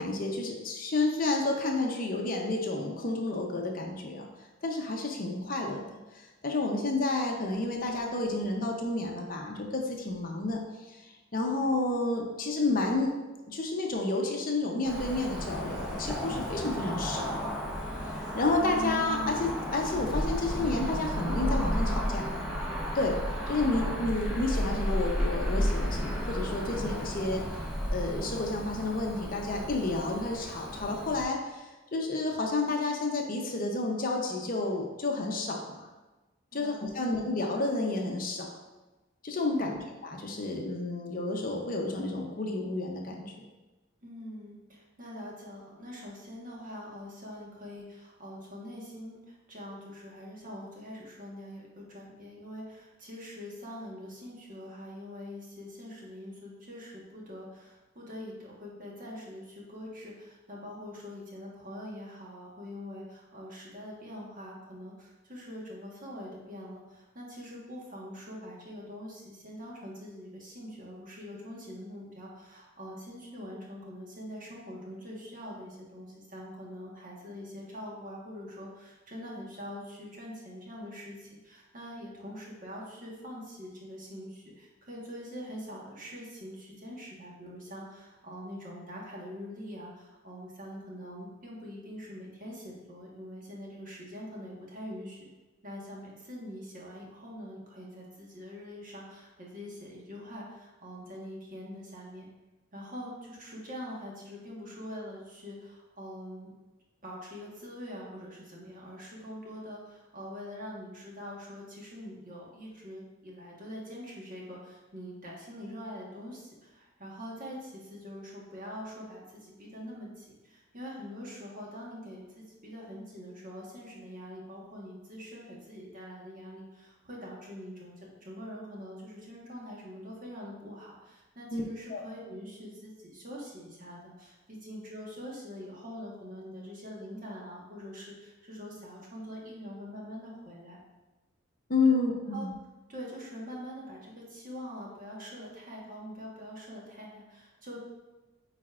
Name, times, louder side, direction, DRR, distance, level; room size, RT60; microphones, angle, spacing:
voice 1, 0.0-4.3 4.6-10.6 10.9-13.2 13.5-17.5 18.0-22.3 22.9-23.2 23.5-27.4 27.9-35.8 36.5-38.5 39.2-43.3 131.5-131.6 131.9-132.0 141.7-142.5, left 2 dB, 45° left, 1 dB, 0.8 m, -30 dB
Cricket / Motor vehicle (road), 14.8-31.2, equal, 5° right, 1.2 m, -33 dB
voice 2, 18.5-19.2 36.5-37.1 39.5-39.7 44.0-95.3 95.6-102.3 102.7-106.5 107.0-140.8 142.3-142.5 142.9-147.8, equal, 45° right, -3 dB, 1.4 m, -44 dB
9.1 x 4.1 x 2.5 m, 1.1 s
head